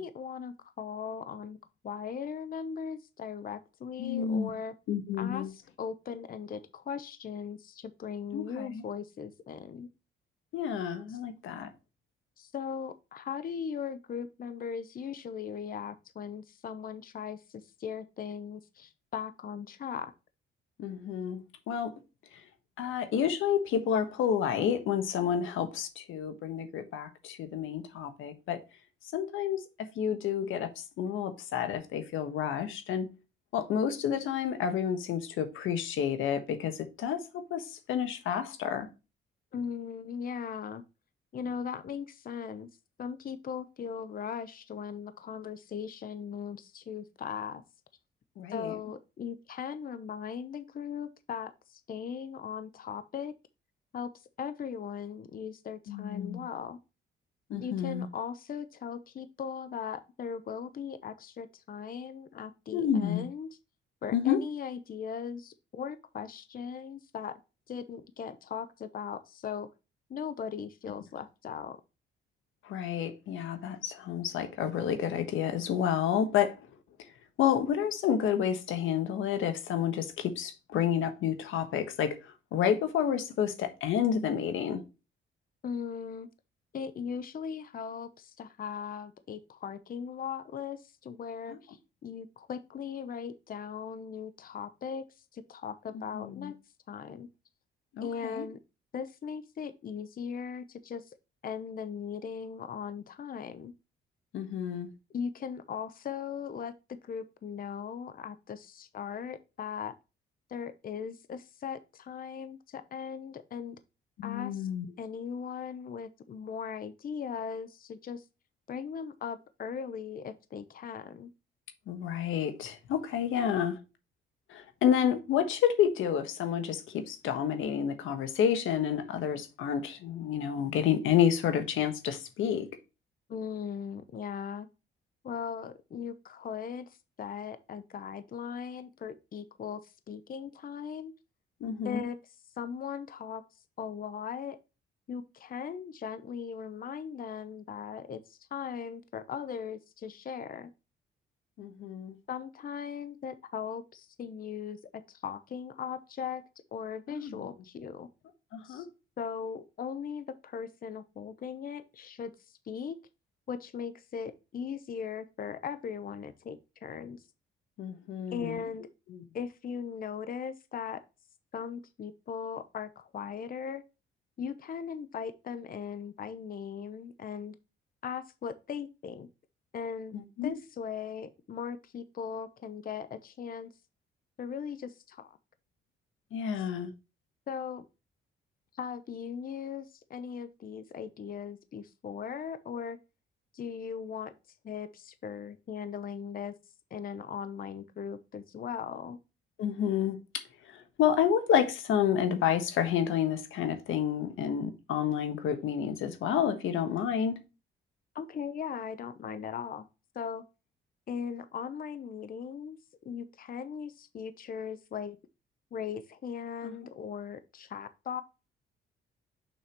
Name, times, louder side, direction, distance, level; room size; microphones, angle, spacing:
voice 1, 0.0-1.6 1.8-4.7 5.2-9.9 12.4-20.1 39.5-40.8 41.3-42.7 43.0-47.6 48.5-53.3 53.9-54.1 54.4-56.8 57.6-63.5 64.0-67.4 67.7-69.7 70.1-71.8 85.6-86.3 86.7-95.0 95.3-96.6 96.9-97.3 98.0-98.6 98.9-101.1 101.4-103.7 105.1-109.9 110.5-113.8 114.2-114.7 115.0-118.2 118.7-121.3 133.3-134.7 135.2-141.1 141.8-142.2 142.6-143.4 143.8-144.6 145.1-150.7 152.3-154.8 155.1-156.4 156.7-158.1 158.6-158.9 159.2-162.3 162.7-163.0 163.5-167.2 168.3-168.9 169.3-171.0 171.5-173.8 174.4-177.5 178.0-179.3 179.7-180.1 180.4-183.7 184.4-185.4 187.5-187.8 188.7-193.0 193.5-194.3 194.6-196.5 196.9-199.2 208.1-209.9 210.1-210.4 211.1-212.8 213.0-215.2 215.7-218.2, left 7 dB, 45° left, 0.7 m, -39 dB
voice 2, 4.0-4.5 4.9-5.5 8.3-8.8 10.5-11.7 20.8-21.9 22.8-28.6 29.1-33.1 33.5-38.9 48.4-48.8 55.9-56.4 57.5-58.1 62.7-63.2 64.1-64.4 72.6-76.5 77.4-82.2 82.5-84.8 91.5-91.6 96.1-96.5 97.9-98.5 104.3-104.9 114.2-114.8 121.9-123.8 124.5-132.7 141.6-142.0 151.6-152.1 157.1-157.5 158.5-158.8 167.8-168.6 169.1-169.2 180.1-180.5 186.3-186.9 199.6-200.2 200.7-207.3 216.6-216.7, left 9 dB, 80° left, 1.3 m, -30 dB
6.7 x 5.6 x 3.0 m
cardioid pair, 90°, 20 cm